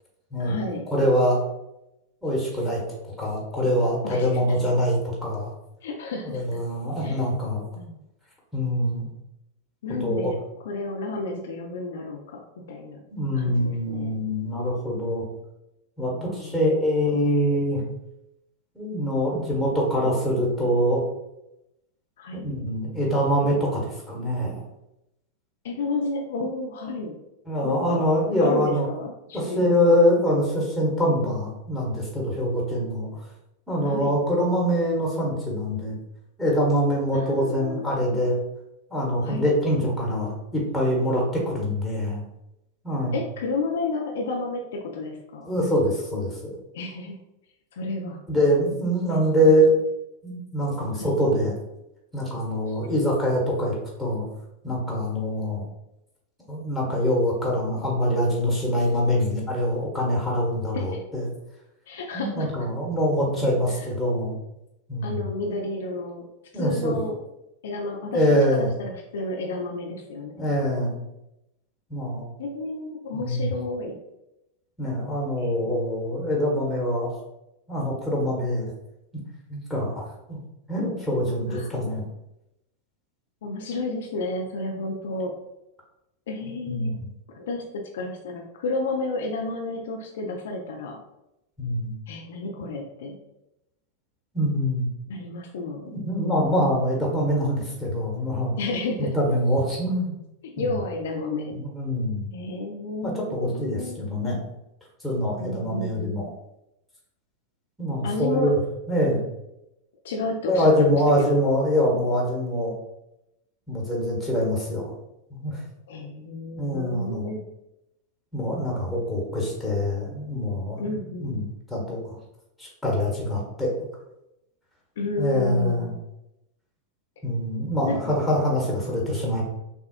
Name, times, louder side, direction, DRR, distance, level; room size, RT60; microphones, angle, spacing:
voice 1, 0.4-0.8 4.0-4.5 5.8-6.4 7.0-7.2 7.8-8.0 9.8-13.0 13.3-14.1 16.1-16.6 22.2-22.5 25.6-27.2 27.6-28.1 28.4-29.6 33.8-34.2 37.1-38.0 39.2-39.5 43.1-45.5 46.7-47.2 47.7-48.2 49.1-49.6 50.9-51.1 52.7-52.8 60.7-61.0 61.9-62.5 63.8-63.9 65.0-66.3 66.5-67.1 67.6-68.2 68.5-70.5 72.4-74.0 75.4-75.7 81.5-81.7 83.4-85.3 86.3-87.0 87.3-91.0 92.1-93.2 95.1-95.9 98.6-99.2 100.4-101.6 102.3-104.0 105.4-106.3 108.0-108.5 110.0-111.4 115.9-117.4 120.8-121.4 125.0-126.0 127.9-128.3, left 2 dB, 60° left, 1 dB, 0.5 m, -31 dB
voice 2, 0.9-1.4 2.2-2.8 3.2-5.5 6.3-7.7 8.5-9.1 9.9-10.3 13.1-15.2 16.0-17.8 18.7-21.0 22.3-24.6 27.5-28.9 29.3-33.1 33.7-36.0 36.4-38.4 38.9-42.2 42.8-43.2 45.5-46.4 48.3-49.8 50.2-51.5 52.1-54.3 54.6-55.6 56.5-61.3 62.1-64.4 64.9-65.3 66.5-67.0 68.1-68.7 70.4-71.0 71.9-72.2 73.1-73.5 74.8-77.1 77.7-78.7 79.5-80.0 80.3-80.4 80.7-82.1 86.7-86.9 91.6-91.9 94.3-94.9 95.9-98.5 99.0-100.2 100.6-100.8 101.5-102.3 103.0-104.4 105.0-106.3 107.8-108.6 108.9-109.2 110.4-112.7 113.7-114.9 115.3-115.6 116.6-117.3 118.3-120.9 121.2-122.2 122.6-123.7 125.2-125.9 127.2-129.4, equal, ahead, -4 dB, 1.5 m, -24 dB
6.1 x 2.4 x 2.4 m, 0.88 s
figure-of-eight pair, 90°, 0 cm